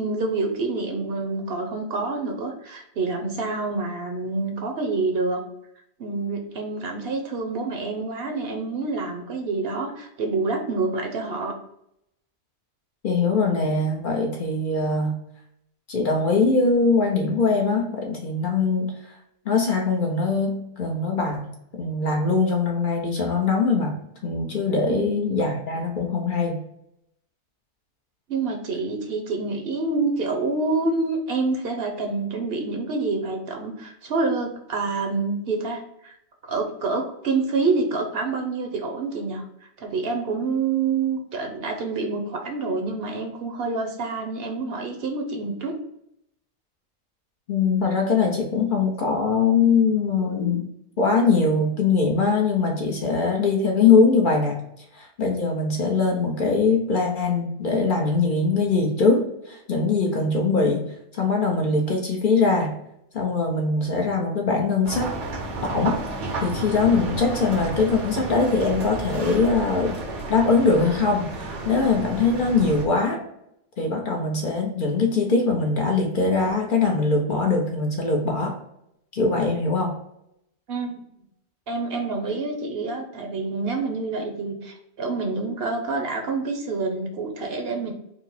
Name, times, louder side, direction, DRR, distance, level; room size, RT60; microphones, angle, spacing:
voice 1, 0.0-5.4 6.0-11.5 24.9-25.1 28.3-36.1 36.5-39.4 39.8-45.7 80.7-81.0 81.7-87.9, right 3 dB, 60° right, 3 dB, 0.8 m, -27 dB
voice 2, 13.0-15.1 15.9-18.9 19.5-21.5 21.7-23.9 24.2-26.6 47.5-50.6 51.0-54.6 55.0-60.8 61.1-62.7 63.1-65.1 65.6-66.0 66.4-70.0 70.3-71.3 71.6-73.2 73.8-78.5 79.1-79.9, left 4 dB, 50° left, 1 dB, 0.8 m, -22 dB
sound 1, 64.8-72.9, right 3 dB, 90° right, 1.2 m, -32 dB
4.6 x 2.0 x 4.0 m, 0.78 s
omnidirectional pair, 1.2 m